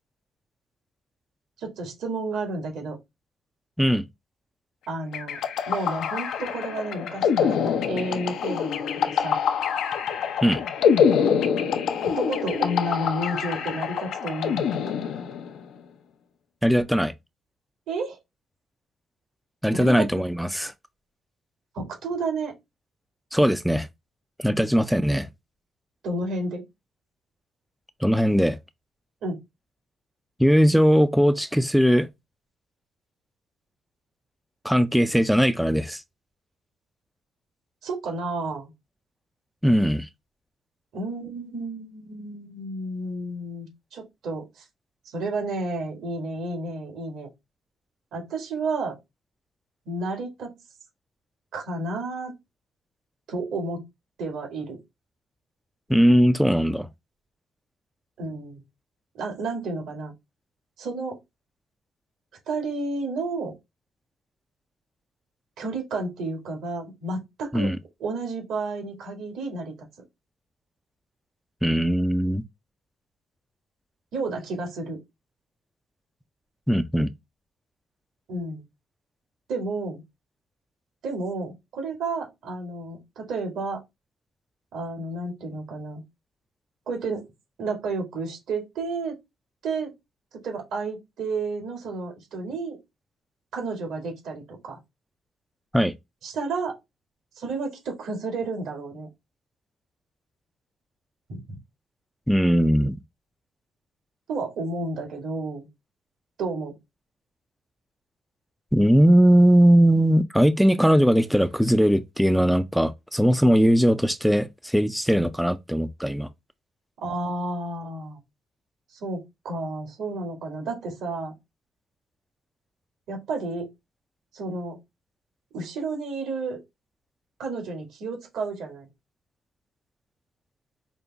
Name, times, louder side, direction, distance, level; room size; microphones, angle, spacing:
voice 1, 1.6-3.0 4.9-5.4 5.7-9.4 12.0-14.6 17.9-18.2 19.7-20.2 21.7-22.5 26.0-26.6 29.2-29.4 37.8-38.7 40.9-44.6 45.1-47.3 48.1-49.0 49.9-50.5 51.5-52.3 53.3-53.8 54.2-54.8 58.2-58.6 59.1-60.1 60.8-61.2 62.5-63.5 65.6-67.7 68.0-69.7 74.1-75.0 78.3-78.6 79.5-80.0 81.0-83.8 84.7-86.0 86.9-87.3 87.6-89.2 89.6-90.0 90.3-92.8 93.5-94.8 96.2-96.8 97.4-99.1 101.3-101.6 104.3-105.7 106.4-106.8 117.0-118.2 118.9-121.3 123.1-123.7 124.3-124.8 125.5-126.6 127.4-128.9, right 3 dB, 80° right, 2.0 m, -31 dB
sound 1, 5.1-15.6, left 7 dB, 80° left, 0.6 m, -25 dB
voice 2, 16.6-17.1 19.6-20.7 23.3-23.9 24.4-25.3 28.0-28.6 30.4-32.1 34.6-36.0 39.6-40.1 55.9-56.9 67.5-67.8 71.6-72.4 76.7-77.1 95.7-95.9 102.3-103.0 108.7-116.3, equal, ahead, 0.4 m, -19 dB
5.3 x 2.0 x 3.4 m
cardioid pair, 90°, 0 cm